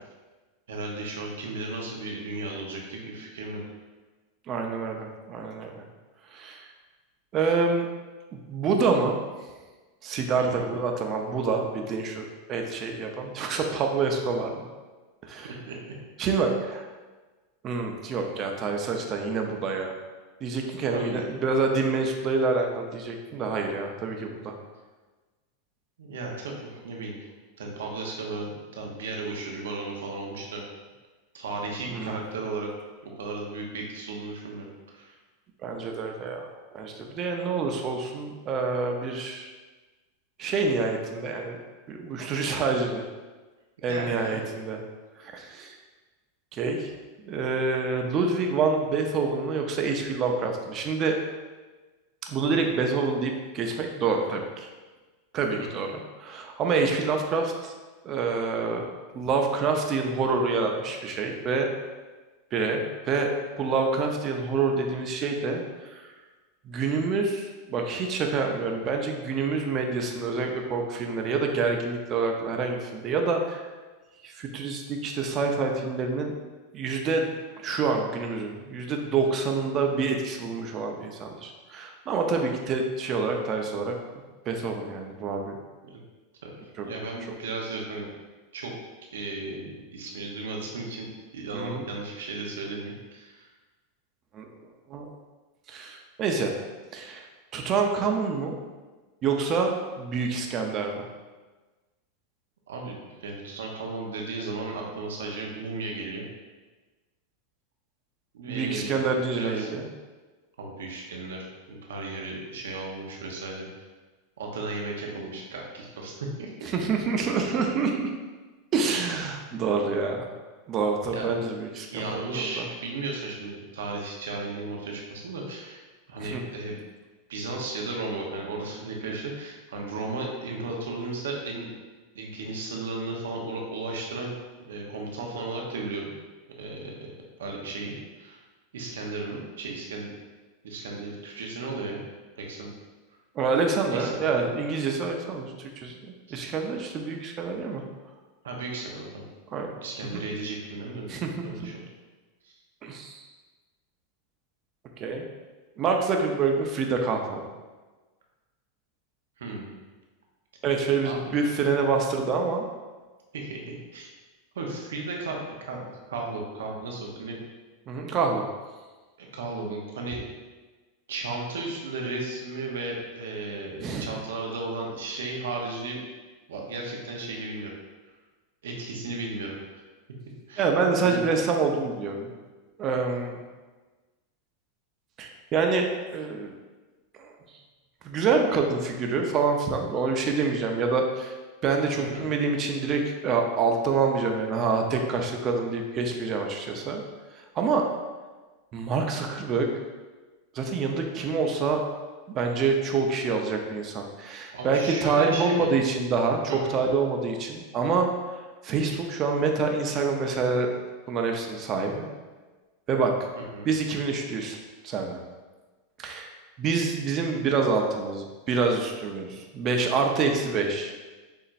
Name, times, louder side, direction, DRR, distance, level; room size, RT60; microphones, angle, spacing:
voice 1, 0.7-3.6 10.4-10.7 15.4-15.9 20.9-21.3 26.0-27.3 27.6-30.6 31.3-32.7 33.0-35.1 43.9-44.4 85.8-85.9 86.4-88.1 88.5-88.7 89.1-93.5 102.7-106.2 108.3-109.0 109.4-109.7 110.6-113.8 114.4-116.7 117.4-117.6 119.5-119.6 121.1-121.4 121.9-125.8 126.1-126.8 127.3-131.7 132.1-134.3 134.7-136.0 136.6-137.1 137.4-138.4 138.7-140.1 140.6-142.0 142.4-142.7 143.9-144.4 146.3-146.5 148.4-149.2 149.8-151.1 151.4-151.8 152.4-152.5 159.4-159.7 161.0-161.3 163.3-164.1 164.5-167.4 169.2-170.2 171.1-176.0 176.5-177.7 178.6-179.5 180.5-180.6 181.0-181.2 192.0-192.3 204.5-205.7 206.5-206.8 213.4-213.7, right 3 dB, 85° right, 0 dB, 0.8 m, -35 dB
voice 2, 4.5-5.8 6.3-6.7 7.3-7.8 8.3-9.2 10.0-14.7 15.2-15.5 16.2-16.9 17.6-19.9 20.4-24.6 31.9-32.2 35.6-39.5 40.4-41.6 41.9-43.0 43.8-44.8 45.2-45.8 46.5-46.9 47.2-51.1 52.2-54.7 55.3-55.9 56.2-57.7 58.0-58.9 59.1-61.7 62.5-63.3 63.6-66.0 66.6-73.7 74.2-76.3 76.7-83.9 84.5-85.6 86.8-86.9 87.3-87.4 91.5-91.8 94.3-94.5 94.9-95.1 95.7-96.5 96.9-97.3 97.5-98.6 99.2-99.7 100.0-101.1 108.5-109.9 116.6-118.1 118.7-120.3 120.7-122.7 126.2-126.4 143.4-147.8 149.5-149.7 150.1-150.2 151.1-151.6 152.8-153.3 155.0-155.2 155.8-157.5 160.6-162.7 167.9-168.4 173.8-174.0 180.6-182.3 182.8-183.4 185.2-185.9 186.1-186.5 187.2-187.3 188.0-191.4 191.6-197.0 197.5-197.8 198.7-199.7 200.5-201.8 202.3-208.1 208.6-210.7 211.1-212.1 212.9-213.1 213.7-214.6 214.8-215.2 216.0-216.3 216.6-220.9, right 4 dB, 35° right, 2 dB, 0.7 m, -27 dB
6.8 x 2.9 x 2.6 m, 1.3 s
hypercardioid pair, 120°, 0 cm